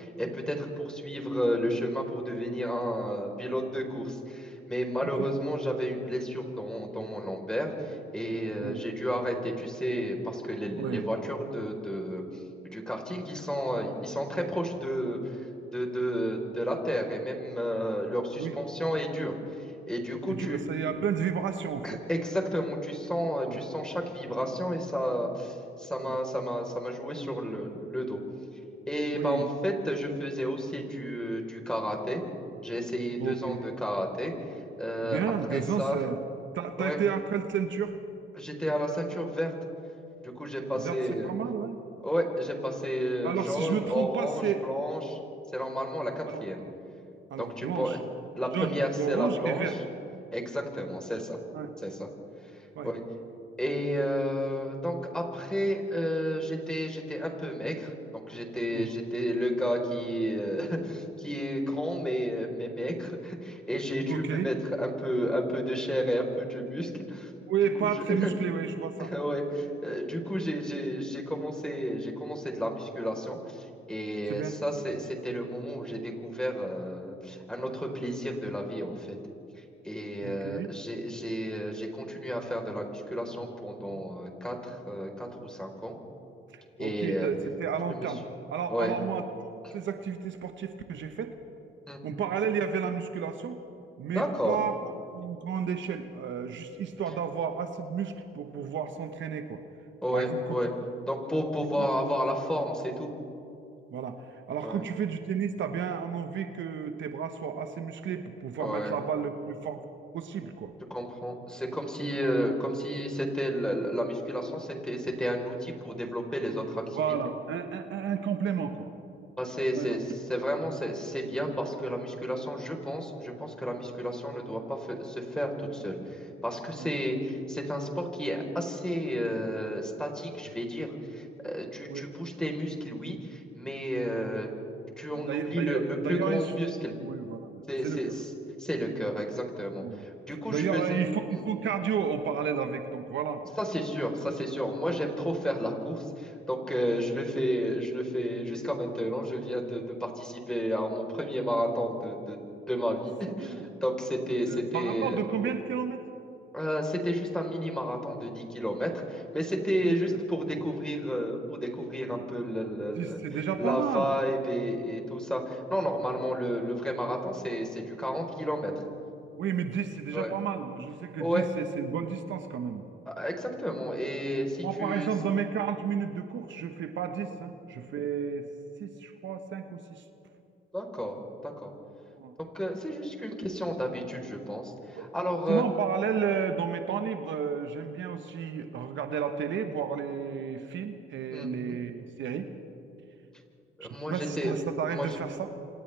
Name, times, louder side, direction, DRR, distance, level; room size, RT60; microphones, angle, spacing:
voice 1, 0.0-12.2 12.7-15.4 15.7-19.3 19.9-20.6 21.8-28.2 28.9-32.2 32.6-35.2 35.5-36.0 36.8-37.0 38.3-39.5 40.3-41.3 42.0-45.2 45.5-46.6 47.4-48.0 48.3-49.7 50.3-51.4 51.8-52.1 52.8-53.0 53.6-67.3 67.8-68.3 69.0-79.2 79.8-86.0 86.8-87.3 87.9-88.1 88.7-88.9 89.6-89.8 91.9-92.0 94.1-94.6 100.0-100.7 101.1-103.1 104.6-104.9 108.6-108.9 110.9-117.0 119.4-120.0 120.3-134.5 135.0-136.9 137.7-138.3 138.6-141.0 141.3-141.4 143.6-152.4 152.7-155.2 156.5-163.2 163.6-168.7 170.1-170.3 171.2-171.5 173.1-175.1 180.7-181.2 181.4-181.7 182.5-185.6 191.3-191.5 193.8-194.5 194.9-195.1, equal, 5° left, 2 dB, 4.1 m, -32 dB
voice 2, 20.3-22.0 23.4-23.6 26.0-26.2 29.1-29.5 33.2-33.6 35.0-36.2 36.5-38.0 40.7-41.8 43.2-44.6 46.3-46.7 47.3-48.0 48.5-49.7 51.5-51.7 52.7-52.9 58.7-59.0 64.1-64.5 67.5-69.1 74.3-74.6 80.2-80.7 83.9-84.0 86.5-88.2 88.5-91.3 92.0-93.6 94.0-94.7 95.1-99.6 100.1-100.6 101.8-101.9 103.9-104.2 104.5-109.8 110.1-110.7 112.2-112.3 116.9-118.9 119.7-120.0 126.8-126.9 131.9-132.1 135.1-136.5 137.0-138.1 139.8-140.0 140.5-143.4 153.4-153.7 154.5-156.0 159.8-160.6 162.1-162.2 163.0-164.1 169.4-172.8 174.6-178.5 178.8-180.0 182.2-182.3 185.0-185.1 185.5-192.5 194.1-195.5, right 7 dB, 70° right, 7 dB, 1.2 m, -32 dB
29.5 x 26.5 x 3.5 m, 2.6 s
cardioid pair, 90°, 20 cm